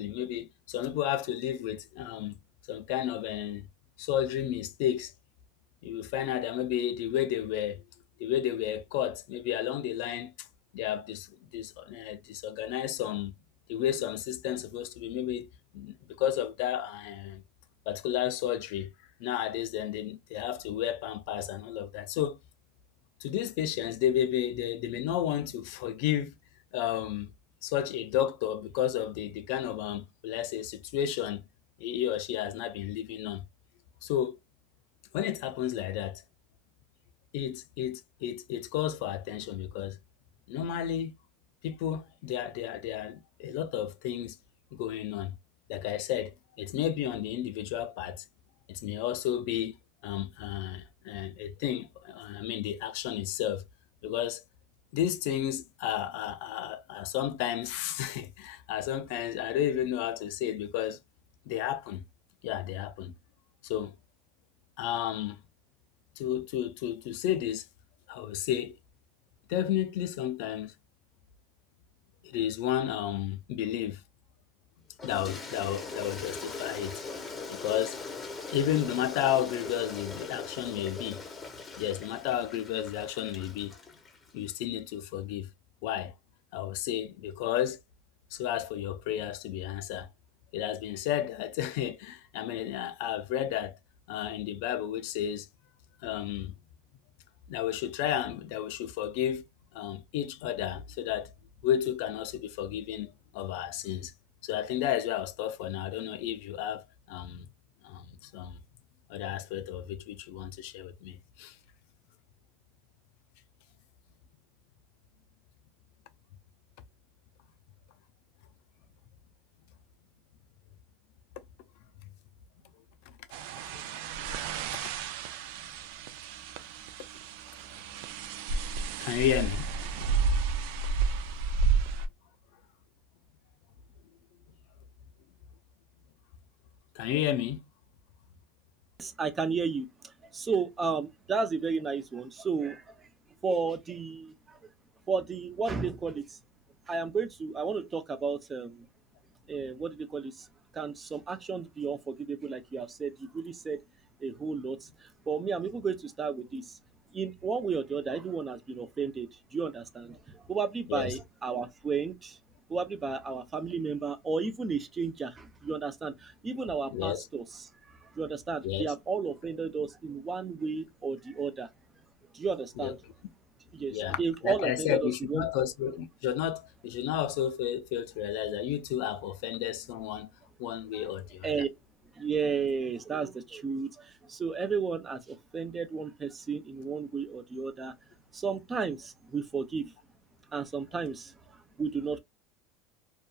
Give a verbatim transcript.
Maybe some people have to live with um some kind of um surgery mistakes. You will find out that maybe the way they were the way they were cut, maybe along the line they have dis dis um disorganized some the way some systems supposed to be, maybe because of that um particular surgery. Nowadays then they they have to wear pampers and all of that. So to these patients, they may be they, they may not want to forgive um such a doctor because of the the kind of um will I say situation he he or she has not been living on. So when it happens like that, it it it it calls for attention because normally people there are there are there are a lot of things going on. Like I said, it may be on the individual part, it may also be um uh, uh, a thing, uh, I mean the action itself, because these things are are, are, are sometimes are sometimes I don't even know how to say it because they happen. Yeah, they happen. So um to to to to say this, I would say definitely sometimes it is one um belief that will that will that will justify it because even no matter how grievous the the action may be, yes, no matter how grievous the action may be, you still need to forgive. Why? I will say because so as for your prayers to be answered. It has been said that I mean I- I've read that uh, in the Bible which says um that we should try and that we should forgive um, each other so that we too can also be forgiven of our sins. So I think that is where I'll stop for now. I don't know if you have um, um, some other aspect of it which you want to share with me. Can you hear me? Can you hear me? I can hear you. So um, that's a very nice one. So for the for the what do they call it? I am going to I want to talk about um, uh, what do they call this? Can some actions be unforgivable? Like you have said, you've really said a whole lot. But me, I'm even going to start with this. In one way or the other, everyone has been offended. Do you understand? Probably by Yes. our friend, probably by our family member, or even a stranger. You understand? Even our Yes. pastors. You understand? They Yes. have all offended us in one way or the other. Do you Yeah. understand? Yes, Yeah. they've Like all I said, offended you us should in not also you should not you should not also fail, fail to realize that you too have offended someone one way or the other. Eh, yes, that's the truth. So everyone has offended one person in one way or the other. Sometimes we forgive, and sometimes we do not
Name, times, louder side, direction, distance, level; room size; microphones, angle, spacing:
voice 1, 0.0-2.3 2.7-3.7 4.0-5.1 5.8-7.8 8.2-10.5 10.7-13.3 13.7-17.4 17.9-18.9 19.2-22.4 23.2-26.4 26.7-27.3 27.6-31.4 31.8-33.4 34.0-34.4 35.1-36.2 37.3-40.0 40.5-41.1 41.6-44.4 44.7-45.3 45.7-48.2 48.7-49.8 50.0-53.6 54.0-54.4 54.9-61.0 61.5-62.0 62.4-63.1 63.6-63.9 64.8-65.4 66.2-67.7 68.1-68.8 69.5-70.7 72.2-74.0 75.0-77.0 77.5-78.0 78.5-81.2 81.8-83.7 84.3-85.5 85.8-86.1 86.5-87.8 88.3-90.1 90.5-93.8 94.1-95.5 96.0-96.5 97.5-99.5 99.7-101.3 101.6-104.1 104.4-107.5 107.8-108.6 109.1-111.6 123.7-123.8 124.8-124.9 129.0-129.7 136.9-137.6 160.9-161.1 166.9-167.3 168.6-168.9 172.8-172.9 173.9-180.3 180.6-181.5, left 11 dB, 70° left, 0.4 m, -32 dB
Toilet flush, 75.0-84.3, left 4 dB, 20° left, 0.7 m, -41 dB
sound 1, 123.3-132.1, right 4 dB, 75° right, 0.4 m, -31 dB
voice 2, 139.0-139.9 140.3-142.8 143.4-144.6 145.1-146.4 146.9-148.9 149.5-150.5 150.7-153.8 154.2-156.8 157.1-162.4 162.7-167.4 168.1-171.7 172.3-173.0 173.7-175.4 180.9-181.0 181.4-181.7 182.2-187.9 188.3-189.9 190.5-191.3 191.8-192.2, right 5 dB, 20° right, 0.5 m, -33 dB
2.7 x 2.3 x 2.3 m
supercardioid pair, 115°, 0 cm